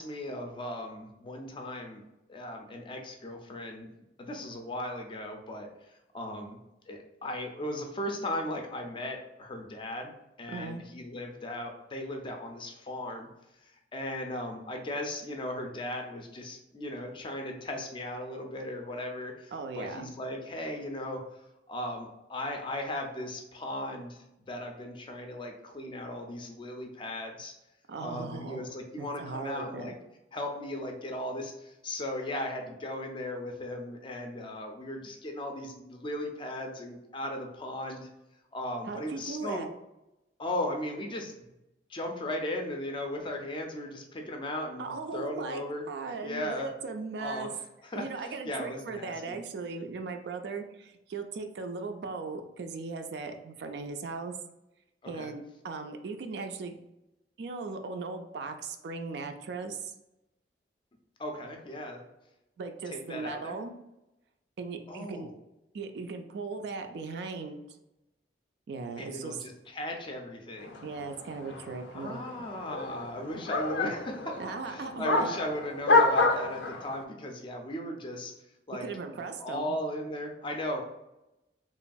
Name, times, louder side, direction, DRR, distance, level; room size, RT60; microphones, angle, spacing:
voice 1, 0.0-2.0 2.3-3.9 4.2-5.7 6.1-6.6 6.9-10.1 10.4-13.3 13.9-21.2 21.7-24.2 24.5-27.5 28.0-29.9 30.3-38.1 38.5-39.7 40.4-41.3 41.9-45.8 46.2-46.7 47.2-47.5 47.8-49.4 55.0-55.3 61.2-62.0 62.9-63.6 64.9-65.3 69.0-70.7 71.9-74.4 74.7-78.3 78.7-80.8, left 1 dB, 30° left, 3 dB, 0.4 m, -37 dB
voice 2, 10.5-10.8 19.5-20.1 27.9-28.6 29.0-29.9 38.9-39.7 44.8-47.5 47.9-54.3 55.1-56.8 57.4-59.9 62.6-63.7 64.6-65.3 65.7-67.6 68.7-69.4 70.8-72.5 74.4-75.3 78.8-79.8, right 4 dB, 65° right, 6 dB, 0.3 m, -38 dB
sound 1, 70.6-77.0, left 2 dB, 85° left, 0.4 m, -29 dB
3.0 x 2.3 x 2.5 m, 0.91 s
head